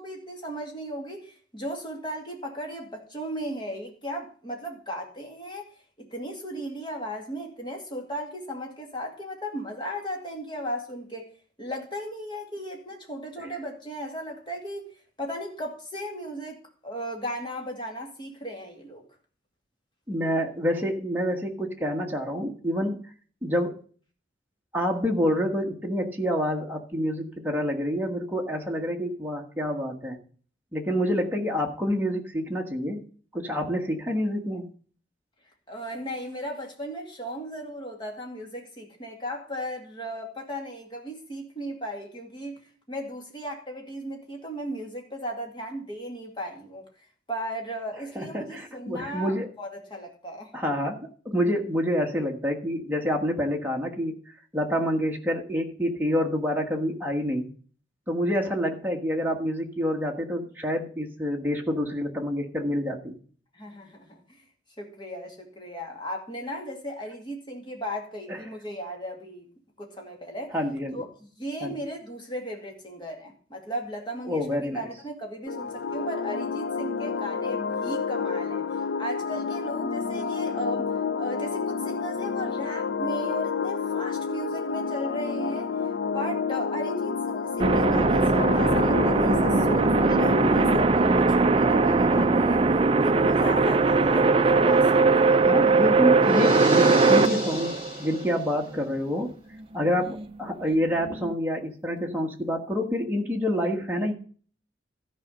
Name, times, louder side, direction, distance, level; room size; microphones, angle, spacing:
voice 1, 0.0-5.7 6.0-11.3 11.6-14.9 15.2-19.1 35.7-42.6 42.9-46.9 47.3-50.5 63.5-64.5 64.8-69.5 69.8-70.6 70.9-85.7 86.1-92.8 93.0-95.4, equal, 25° left, 2.2 m, -36 dB
voice 2, 20.1-23.0 23.4-23.8 24.7-30.2 30.7-33.0 33.3-34.7 48.1-49.5 50.5-54.1 54.5-57.5 58.1-63.2 68.3-68.4 70.5-71.0 71.6-71.8 74.3-74.9 95.4-99.3 99.7-104.1, equal, 10° right, 1.5 m, -27 dB
sound 1, 75.5-90.9, left 5 dB, 70° left, 0.4 m, -29 dB
sound 2, 87.6-98.2 100.0-100.3 101.0-101.3, right 3 dB, 30° right, 0.4 m, -20 dB
sound 3, 96.2-98.7, left 3 dB, 45° left, 2.9 m, -37 dB
13.5 x 5.0 x 6.5 m
head